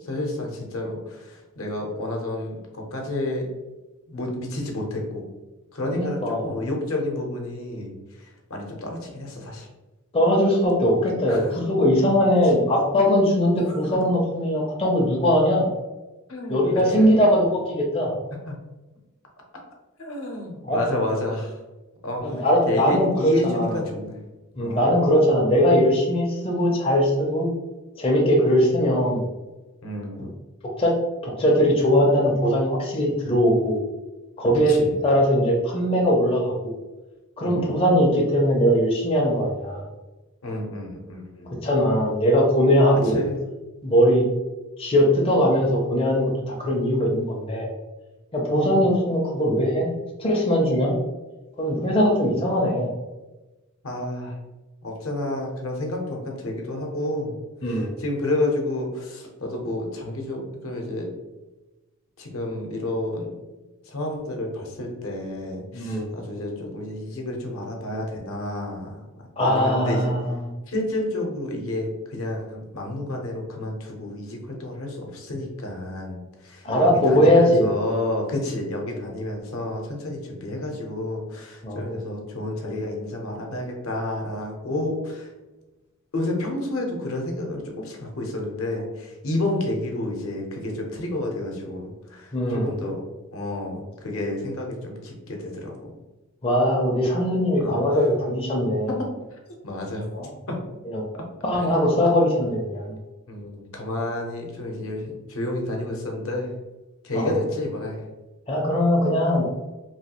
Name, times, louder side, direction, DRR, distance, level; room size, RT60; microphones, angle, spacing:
voice 1, 0.0-3.5 4.1-5.2 5.7-7.9 8.1-9.7 11.3-11.6 13.8-14.0 16.3-16.6 17.0-17.2 18.3-18.6 20.0-21.5 22.0-24.2 24.6-24.9 29.8-30.3 34.7-34.9 37.4-37.7 40.4-41.6 43.0-43.4 48.5-48.8 53.8-54.3 54.8-57.4 57.6-61.1 62.2-63.3 63.9-69.1 69.4-70.1 70.7-85.3 86.1-93.0 93.3-95.9 97.6-98.1 98.9-99.1 99.6-100.1 100.5-100.6 103.3-106.5 107.0-108.0, left 1 dB, 70° left, 1 dB, 0.7 m, -30 dB
voice 2, 5.9-6.5 10.1-15.7 16.5-18.1 20.6-20.8 22.2-23.8 24.6-27.5 28.0-29.2 30.6-31.0 31.2-33.8 34.4-34.8 35.0-36.6 37.4-39.8 41.6-43.2 43.8-44.2 44.8-47.7 48.3-49.9 50.2-50.9 51.6-52.9 57.6-57.9 65.7-66.1 69.4-70.5 76.6-77.7 81.6-81.8 92.3-92.7 96.4-98.9 100.1-100.3 100.9-101.0 101.4-103.0 107.1-107.3 108.5-109.4, equal, 25° left, -2 dB, 0.5 m, -20 dB
3.0 x 2.3 x 2.9 m, 1.1 s
head